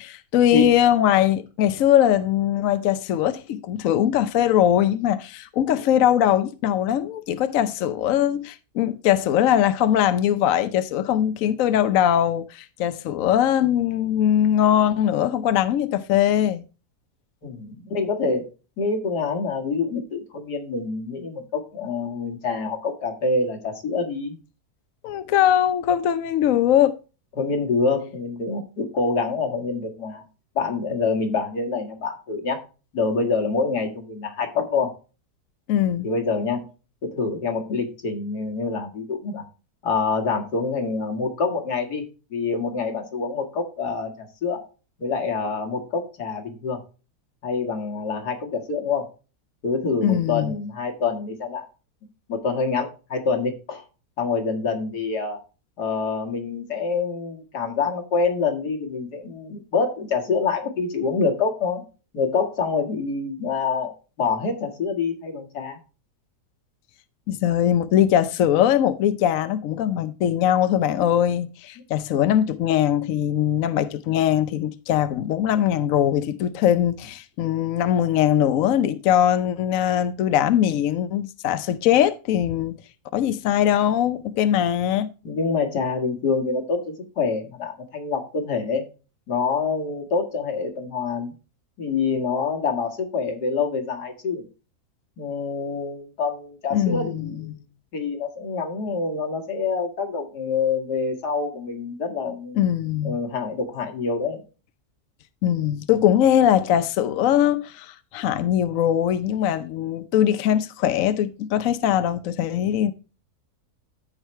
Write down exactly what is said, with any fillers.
Tuy thì ờ, ngoài ngày xưa là ngoài trà sữa thì cũng thử uống cà phê rồi, nhưng mà uống cà phê đau đầu nhức đầu lắm. Chỉ có trà sữa, trà sữa là là không làm như vậy. Trà sữa không khiến tôi đau đầu. Trà sữa ừm, ngon nữa, không có đắng như cà phê. ừ, mình có thể nghĩ phương án là ví dụ như tự thôi miên mình nghĩ một cốc ờ, trà hoặc cốc cà phê là trà sữa đi. Không, không thôi miên được. Thôi miên được, thôi miên được, cứ cố gắng là thôi miên được mà. Bạn giờ mình bảo như thế này là bạn thử nhá. Giờ bây giờ là mỗi ngày chúng mình là hai cốc luôn. Ừ. Thì bây giờ nhá, cứ thử theo một cái lịch trình như, như là ví dụ như là ờ, giảm xuống thành ờ, một cốc một ngày đi, vì một ngày bạn sẽ uống một cốc ờ, trà sữa với lại ờ, một cốc trà bình thường, hay bằng là hai cốc trà sữa đúng không? Cứ thử Ừ. một tuần hai tuần đi xem lại. Một tuần hơi ngắn, hai tuần đi, xong rồi dần dần thì ờ, ờ, mình sẽ cảm giác nó quen dần đi, thì mình sẽ bớt trà sữa lại, có khi chỉ uống nửa cốc thôi. Nửa cốc xong rồi thì à, bỏ hết trà sữa đi thay bằng trà. Rồi một ly trà sữa với một ly trà nó cũng cân bằng tiền nhau thôi bạn ơi. Trà sữa năm chục ngàn thì năm bảy chục ngàn, thì trà cũng bốn lăm ngàn rồi, thì tôi thêm ừm, năm mươi ngàn nữa để cho à, tôi đã miệng xả stress thì có gì sai đâu, ok mà. Nhưng mà trà bình thường thì nó tốt cho sức khỏe, nó đã nó thanh lọc cơ thể, nó tốt cho hệ tuần hoàn, thì nó đảm bảo sức khỏe về lâu về dài chứ. Ừ, còn trà sữa thì, Ừm, thì nó sẽ ngắn, nó nó sẽ tác động về sau của mình rất là ừm, ờ, hại, độc hại nhiều đấy. ừm. Tôi cũng nghe là trà sữa hại nhiều rồi, nhưng mà tôi đi khám sức khỏe tôi có thấy sao đâu, tôi thấy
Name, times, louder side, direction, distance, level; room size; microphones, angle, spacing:
voice 1, 0.0-16.6 25.0-27.0 35.7-36.1 50.0-50.5 67.3-82.8 83.1-85.1 96.7-97.3 102.6-103.2 105.4-112.9, left 10 dB, 65° left, 0.9 m, -21 dB
voice 2, 17.4-18.5 18.8-24.4 27.4-30.2 30.6-32.6 32.9-34.9 36.0-36.7 37.0-39.4 39.8-42.0 42.3-44.1 44.4-44.6 45.0-46.8 47.4-49.1 49.6-51.7 52.3-53.8 54.2-55.4 55.8-61.8 62.1-65.8 85.2-88.8 89.3-91.3 91.8-94.5 95.2-97.6 97.9-102.6 103.0-104.4, left 4 dB, 85° left, 2.4 m, -26 dB
14.0 x 4.7 x 3.2 m
omnidirectional pair, 1.7 m